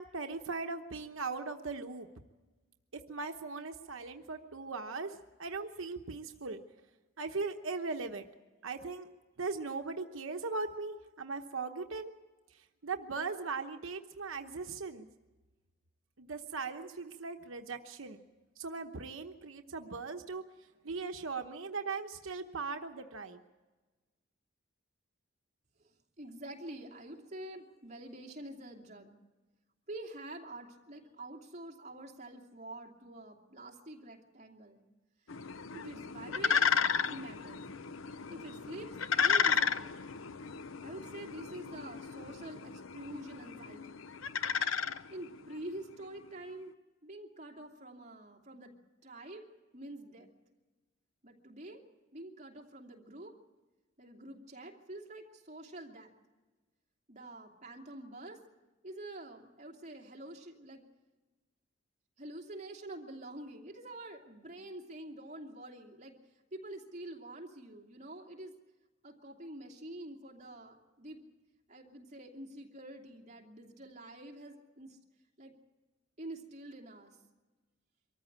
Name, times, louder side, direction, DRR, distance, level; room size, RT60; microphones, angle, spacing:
voice 1, 0.0-2.1 3.1-6.6 7.2-8.2 8.6-9.1 9.4-12.1 12.5-15.1 16.2-18.2 18.6-20.4 20.8-23.4, right 4 dB, 85° right, 5 dB, 1.0 m, -39 dB
voice 2, 25.8-29.2 29.9-34.8 35.2-35.3 35.7-36.6 37.1-37.6 38.3-40.0 40.8-44.0 45.1-46.7 47.0-48.7 49.0-49.4 49.7-50.3 51.2-51.8 52.1-53.3 54.0-56.1 57.1-58.4 58.8-60.9 62.2-66.2 66.5-68.6 69.0-71.2 71.7-75.0 75.4-75.6 76.2-77.2, right 1 dB, 35° right, 1 dB, 2.7 m, -47 dB
sound 1, 35.3-45.6, left 6 dB, 80° left, 0.7 m, -33 dB
24.0 x 14.0 x 8.7 m, 1.2 s
head